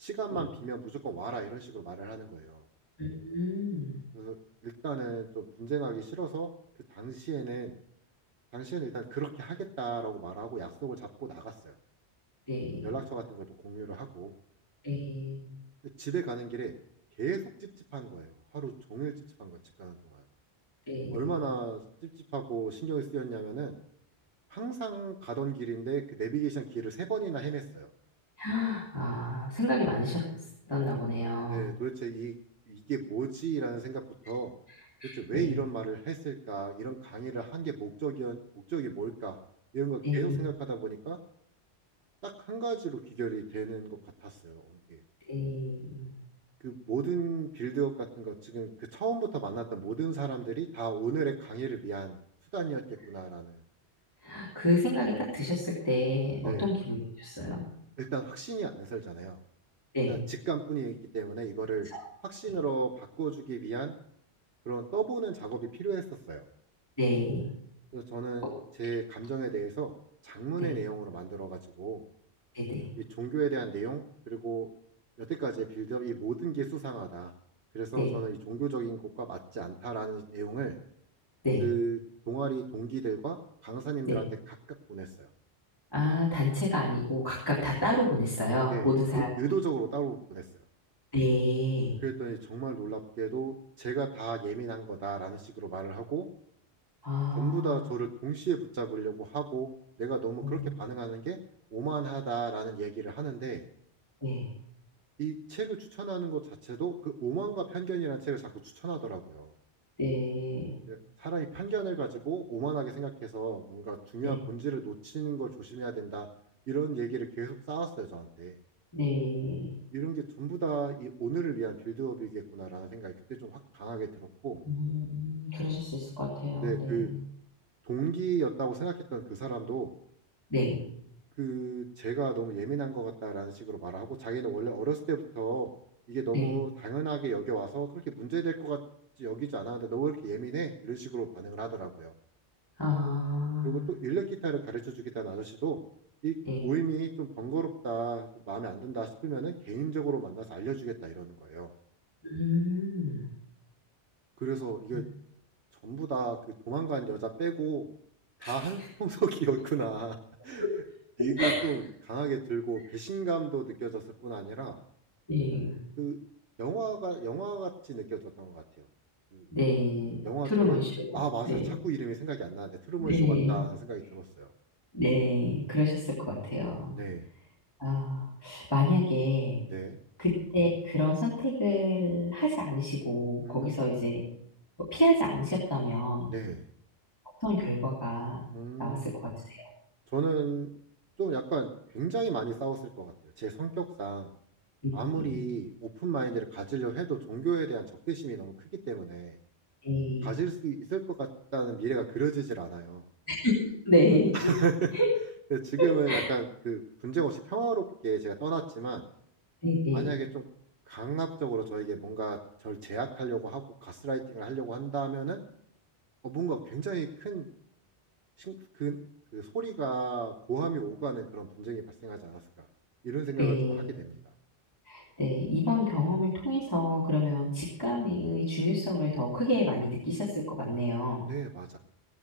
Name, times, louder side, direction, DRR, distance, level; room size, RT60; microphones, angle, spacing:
voice 1, 0.0-2.6 4.1-4.4 4.6-6.5 6.9-7.7 8.5-11.7 12.8-14.3 16.0-16.7 17.2-19.1 19.4-20.2 21.1-23.7 24.5-27.9 31.5-32.3 32.7-34.5 35.1-38.4 38.7-39.4 39.7-41.2 42.2-45.0 46.6-52.2 52.5-53.6 56.4-56.7 58.0-59.4 60.1-61.9 62.2-63.9 64.7-66.4 67.9-68.5 68.8-69.9 70.2-72.0 73.0-74.7 75.2-77.3 77.7-80.8 81.6-82.0 82.3-83.4 83.6-84.5 84.9-85.3 88.7-90.5 92.0-96.3 97.3-101.4 101.7-103.6 105.2-109.5 110.9-116.3 116.7-118.6 119.9-124.6 126.6-127.1 127.8-129.9 131.4-135.7 136.1-138.8 139.2-142.1 143.6-145.8 146.2-151.7 154.4-155.0 155.8-156.4 156.7-157.9 158.4-160.2 160.4-160.7 161.2-164.8 166.0-166.2 166.6-168.9 169.3-169.5 170.2-170.8 171.1-174.5 176.9-177.3 179.7-180.0 183.4-183.8 186.3-186.6 188.5-189.2 190.1-190.7 191.2-194.3 194.9-198.5 198.9-199.4 200.2-203.0 204.3-204.9 205.5-209.0 209.9-210.4 210.9-215.4 216.2-217.5 218.4-219.0 219.3-222.7 223.0-224.2 231.2-231.8, right 5 dB, 70° right, 2 dB, 1.3 m, -34 dB
voice 2, 3.0-4.0 12.5-12.9 14.8-15.5 20.9-21.3 28.4-30.2 30.7-31.7 35.0-35.6 40.0-40.4 45.3-46.1 54.2-57.6 59.9-60.2 61.9-62.0 67.0-67.5 70.6-70.7 72.5-72.9 78.0-78.1 81.4-81.6 84.1-84.2 85.9-89.3 91.1-92.0 97.0-97.9 100.4-100.6 104.2-104.5 110.0-110.8 114.2-114.4 118.9-119.7 124.7-127.2 130.5-130.8 136.3-136.5 142.8-143.9 146.4-146.7 152.2-153.2 154.9-155.0 158.4-158.7 160.6-160.7 161.4-161.7 165.3-165.8 169.5-171.7 173.0-173.6 174.9-177.0 177.8-179.6 180.2-184.2 184.8-186.3 187.4-188.5 188.8-189.7 194.8-195.4 199.8-200.3 203.3-203.6 203.8-204.3 204.9-205.1 205.8-206.2 209.6-210.1 223.4-223.8 224.8-231.3, left 1 dB, 20° left, -5 dB, 3.4 m, -29 dB
17.5 x 9.1 x 7.4 m, 0.68 s
omnidirectional pair, 1.1 m